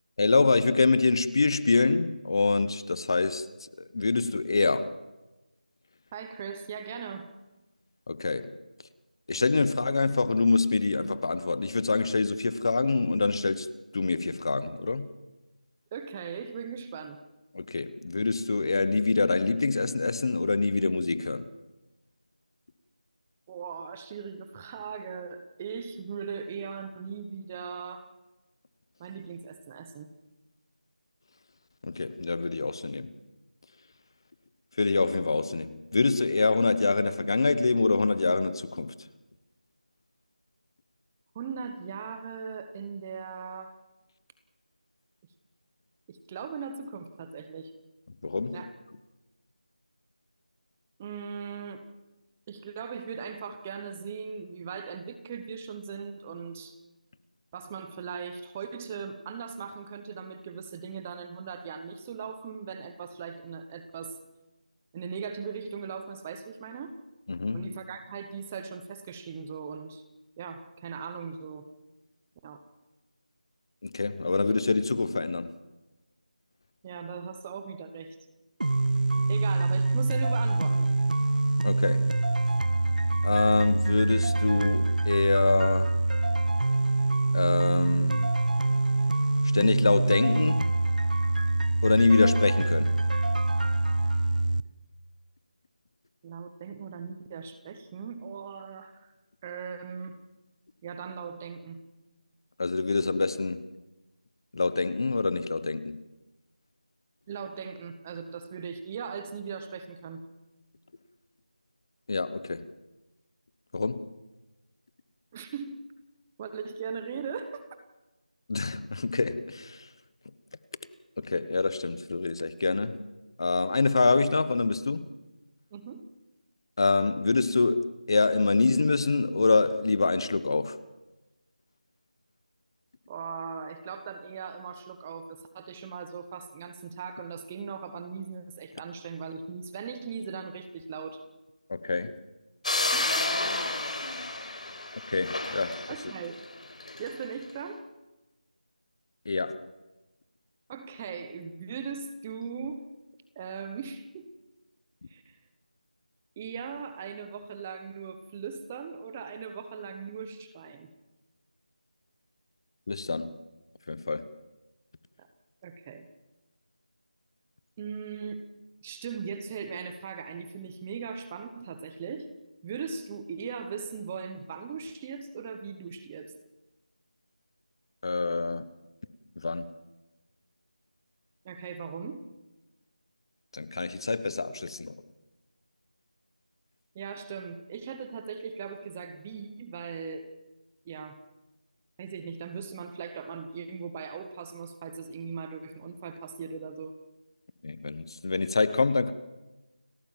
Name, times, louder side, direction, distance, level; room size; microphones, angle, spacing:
voice 1, 0.2-3.4 3.8-4.9 8.1-8.6 9.3-13.7 13.9-15.1 17.5-21.5 31.8-33.1 34.8-38.9 48.2-48.6 67.3-67.7 73.8-75.6 81.6-82.1 83.2-86.0 87.3-88.4 89.5-90.8 91.8-93.0 102.6-103.6 104.5-106.0 112.1-112.7 113.7-114.1 118.5-119.9 121.2-123.0 123.4-125.1 126.8-130.8 141.7-142.1 145.1-145.9 149.2-149.6 162.9-163.4 163.9-164.3 178.0-178.6 179.4-179.7 183.5-185.0 197.6-199.1, left 3 dB, 30° left, 1.0 m, -25 dB
voice 2, 6.1-7.3 15.9-17.2 23.5-28.1 29.0-30.1 41.3-43.7 46.1-47.7 48.5-48.7 51.0-51.8 52.5-56.8 57.5-64.2 64.9-67.0 67.5-70.0 70.4-71.7 72.4-72.6 76.8-78.2 79.3-80.9 96.2-99.1 99.4-100.2 100.8-101.8 107.3-110.2 115.3-115.8 116.4-117.7 125.7-126.0 133.1-141.2 142.9-143.3 145.9-146.4 147.0-147.9 150.7-152.9 153.4-154.3 155.1-155.4 156.4-160.9 165.2-165.3 165.6-166.1 167.8-168.4 168.8-172.3 172.6-176.3 181.4-182.2 186.9-190.3 190.9-191.2 192.0-196.9, right 6 dB, 10° right, 0.8 m, -39 dB
sound 1, 78.6-94.6, right 2 dB, 70° right, 1.0 m, -25 dB
sound 2, 142.6-147.1, left 2 dB, 60° left, 5.0 m, -31 dB
29.5 x 14.0 x 7.4 m
figure-of-eight pair, 175°, 4 cm